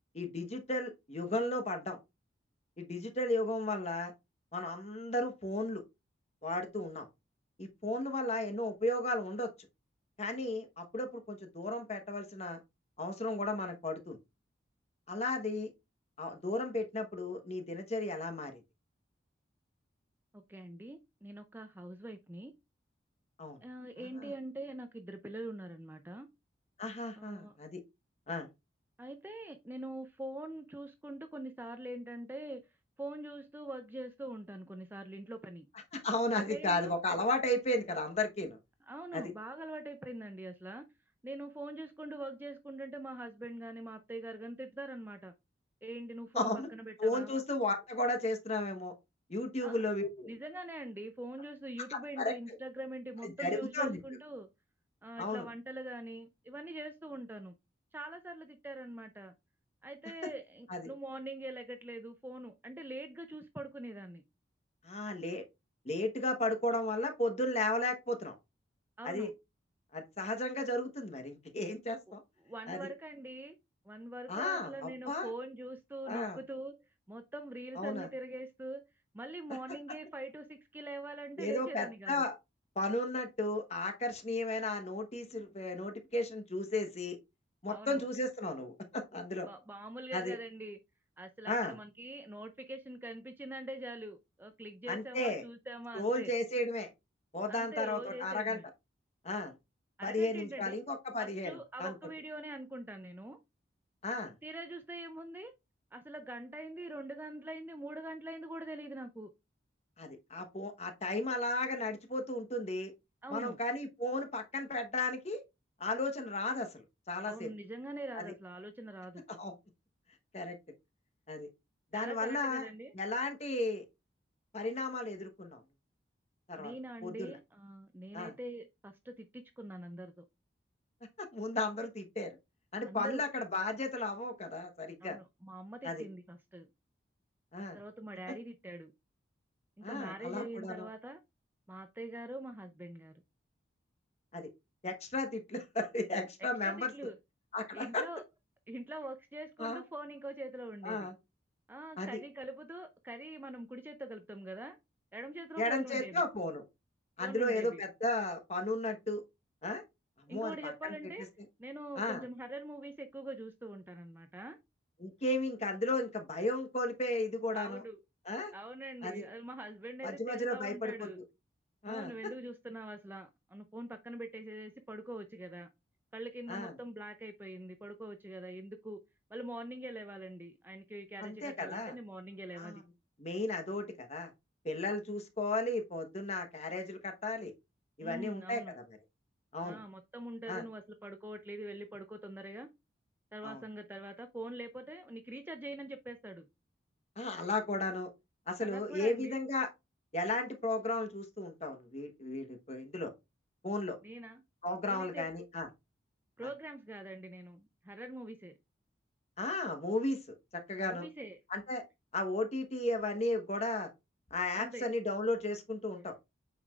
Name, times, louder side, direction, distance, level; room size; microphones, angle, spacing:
voice 1, 0.1-2.0 2.8-4.1 4.5-5.8 6.4-7.1 7.6-9.5 10.2-12.6 13.0-14.2 15.1-15.7 16.2-18.6 23.4-23.6 24.2-24.3 26.8-27.8 28.3-28.5 35.9-38.6 39.1-39.2 46.3-46.7 47.0-48.9 49.3-50.3 51.9-52.3 53.2-54.0 55.2-55.5 60.7-60.9 64.8-65.4 65.8-68.3 69.0-69.3 69.9-72.2 72.7-72.9 74.3-75.3 76.1-76.4 77.8-78.1 81.4-82.4 82.8-87.2 87.6-89.5 90.1-90.4 91.5-91.8 94.9-95.4 95.9-96.9 97.3-98.6 99.2-99.5 100.0-101.9 104.0-104.3 110.0-112.9 113.3-115.4 115.8-117.5 118.2-118.3 119.4-119.5 120.3-120.6 121.3-121.5 121.9-122.7 122.9-123.8 124.5-125.6 126.5-126.7 127.0-127.4 128.1-128.3 131.2-132.4 132.7-135.2 135.8-136.1 137.5-137.8 138.3-138.4 139.8-140.9 144.3-144.5 144.8-146.9 147.5-148.1 149.6-149.8 150.8-151.1 152.0-152.2 155.6-156.6 157.2-159.2 159.6-159.8 160.3-160.9 162.0-162.2 165.0-167.8 168.3-168.5 169.0-169.3 170.0-171.2 171.8-172.1 176.5-176.7 181.2-181.9 182.5-182.8 183.2-184.3 184.6-187.5 188.0-188.6 188.9-189.0 189.5-189.8 190.5-190.6 193.4-193.6 197.2-198.1 198.5-199.7 200.1-203.1 203.6-204.0 204.6-205.7 209.4-211.0 211.5-211.8 212.1-213.9 214.3-216.2, left 2 dB, 35° left, 1.0 m, -35 dB
voice 2, 20.3-22.5 23.6-26.3 27.2-27.5 29.0-32.6 33.0-35.7 36.3-37.0 38.9-40.8 41.2-45.3 45.8-47.3 49.6-49.8 50.3-54.5 55.0-57.6 57.9-59.3 59.8-64.2 69.0-69.3 72.1-72.2 72.4-73.6 73.8-76.8 77.1-78.8 79.1-82.2 87.7-88.0 89.4-90.8 91.2-96.3 97.5-98.6 100.0-100.8 101.2-103.4 104.4-105.5 105.9-109.3 113.2-113.6 117.3-119.2 121.9-122.9 126.6-130.2 132.9-133.2 135.0-136.7 137.7-138.9 139.8-141.2 141.7-143.2 146.4-147.2 147.7-148.2 148.7-151.1 151.7-154.8 155.1-156.2 157.2-157.8 160.3-161.3 161.6-164.6 167.5-168.0 168.5-171.2 171.9-175.7 176.1-179.0 179.3-182.8 188.0-188.7 189.6-192.7 193.3-196.5 198.6-199.4 204.0-204.4 204.9-205.2 206.4-208.5 210.9-211.4 214.5-214.9, right 1 dB, 10° right, 0.4 m, -44 dB
8.0 x 5.6 x 2.4 m
head